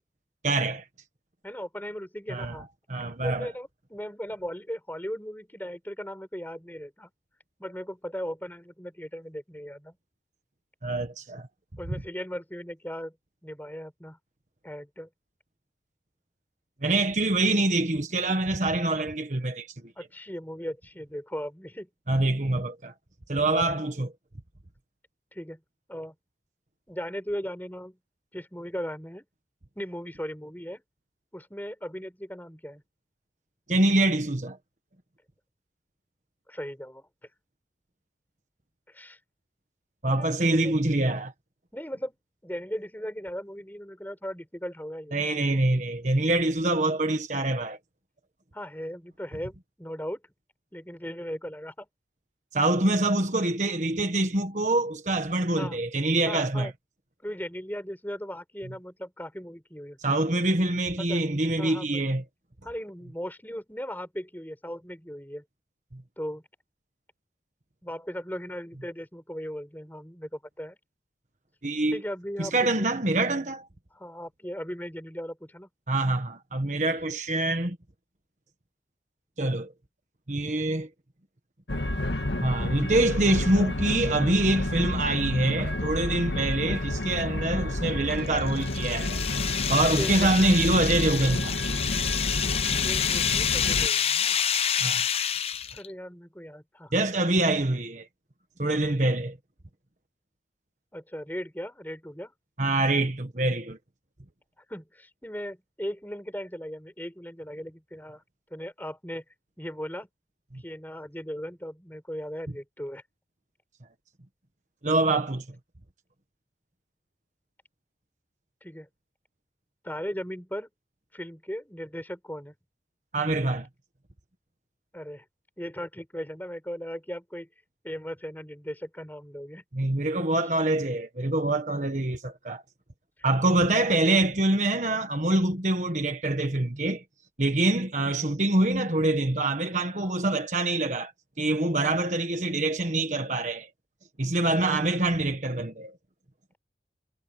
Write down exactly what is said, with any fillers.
Correct. है ना, Oppenheimer उसी के ना। हाँ, हाँ हाँ मैं मैं बराबर। ना मैं मैं ना बॉली हॉलीवुड मूवी की डायरेक्टर का नाम मेरे को याद नहीं रहता, बट मेरे को पता है ओपनहाइमर तो मैं थिएटर में देखने गया था। अच्छा। उसमें सिलियन मर्फी ने क्या निभाया है अपना कैरेक्टर। मैंने एक्चुअली वही नहीं देखी, उसके अलावा मैंने सारी नॉलन की फिल्में देखी हुई है। अच्छी है मूवी, अच्छी है, देखो आप भी। हाँ देखूंगा पक्का। चलो अब आप पूछो। ठीक है। अ, जाने तू या जाने ना जिस मूवी का गाना है, नहीं मूवी सॉरी मूवी है, उसमें अभिनेत्री का नाम क्या है? जेनिलिया डिसूजा। सही जवाब। वापस से इजी पूछ लिया। नहीं मतलब जेनेलिया डिसूजा की ज्यादा मूवी नहीं है, तो मेरे को लगा थोड़ा डिफिकल्ट होगा ये। नहीं नहीं नहीं नहीं, जेनिलिया डिसूजा बहुत बड़ी स्टार है भाई। हाँ है, अभी तो है, नो डाउट, लेकिन फिर भी मेरे को लगा। साउथ में सब उसको रिते रितेश देशमुख को उसका हस्बैंड हाँ बोलते हैं, जेनिलिया हाँ का हाँ, हस्बैंड। क्योंकि जेनेलिया डिसूजा तो वहाँ की है ना, मतलब काफी मूवी की हुई है उसने। साउथ में भी फिल्में की पता है, है, हिंदी में हाँ भी हाँ की पता है। है। हाँ लेकिन मोस्टली उसने वहाँ पे की हुई है, साउथ में की हुई है। तो वहाँ पे सब लोग है ना रितेश देशमुख को वही बोलते हैं, हाँ मेरे को पता है। ठीक है, अभी आप किसका टर्न था? पूछिए। मेरा टर्न था। हाँ आपकी, अभी मैं जेनेलिया वाला पूछा ना। हाँ हाँ हाँ, अब मेरा क्वेश्चन। चलो ये, हाँ, रितेश देशमुख की अभी एक फिल्म आई है थोड़े दिन पहले जिसके अंदर उसने विलन का रोल किया है और उसके एक सामने हीरो अजय देवगन था। एक मिनट अभी देंगे। अरे यार मेरे को याद था। जस्ट अभी आई हुई है, थोड़े दिन पहले। अच्छा रेड, क्या रेड टू क्या? हाँ रेड टू, वेरी गुड। नहीं, मैं एक विलन के टाइम चला गया, मैं एक विलन चला गया, लेकिन फिर हाँ तूने आपने ये बोला कि ये ना अजय देवगन, तो अब मेरे को याद आया रेड टू है। लो अब आप पूछो। ठीक है। तारे जमीन पर फिल्म के निर्देशक कौन है? आमिर खान। अरे ये थोड़ा ट्रिक क्वेश्चन था, मेरे को लगा कि आप कोई फेमस है ना निर्देशक का नाम लोगे। नहीं, मेरे को बहुत नॉलेज है, मेरे को बहुत नॉलेज है ये सब का। आपको पता है पहले एक्चुअल में है ना अमोल गुप्ते वो डायरेक्टर थे फिल्म के, लेकिन शूटिंग हुई ना थोड़े दिन तो आमिर खान को वो सब अच्छा नहीं लगा कि वो बराबर तरीके से डायरेक्शन नहीं कर पा रहे हैं, इसलिए बाद में आमिर खान डायरेक्टर बन गए।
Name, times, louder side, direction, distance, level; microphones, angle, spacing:
voice 1, 0.4-0.8 2.3-2.6 2.9-3.5 10.8-11.5 16.8-19.7 22.1-22.9 23.3-24.1 33.7-34.6 40.0-41.3 45.1-47.8 52.5-56.7 60.0-62.2 65.9-66.0 71.6-72.0 72.4-73.7 75.9-77.8 79.4-79.7 80.3-80.9 82.4-89.2 89.7-91.6 94.8-95.0 96.9-98.1 98.6-99.4 102.6-103.8 110.5-110.6 114.8-115.4 123.1-123.7 129.7-132.6 133.2-137.0 137.4-141.1 141.4-143.7 144.2-146.0, right 2 dB, 45° right, 1.4 m, -25 dB
voice 2, 1.4-2.7 3.2-7.1 7.6-10.0 11.8-13.2 13.4-14.2 14.6-15.1 20.0-21.9 25.3-25.6 25.9-26.1 26.9-28.0 28.3-29.2 29.8-30.8 31.3-32.8 36.5-37.1 38.9-39.2 40.1-40.8 41.7-42.1 42.4-45.6 48.5-50.2 50.7-51.9 55.6-55.8 56.3-56.7 57.2-60.2 61.1-61.2 61.6-62.0 62.6-65.4 66.2-66.4 67.8-70.8 71.9-72.9 73.9-75.7 90.0-90.5 92.7-94.4 95.7-96.9 100.9-102.3 104.6-108.2 108.5-109.2 109.6-110.1 110.6-113.0 118.6-118.9 119.8-120.7 121.1-122.5 124.9-125.2 125.6-127.5 127.8-129.6 133.7-134.0 140.0-140.1 144.3-144.9, equal, 10° left, 5.3 m, -37 dB
sound 1, 81.7-93.9, left 1 dB, 85° left, 1.8 m, -30 dB
sound 2, 88.1-95.9, left 8 dB, 35° left, 0.8 m, -28 dB
head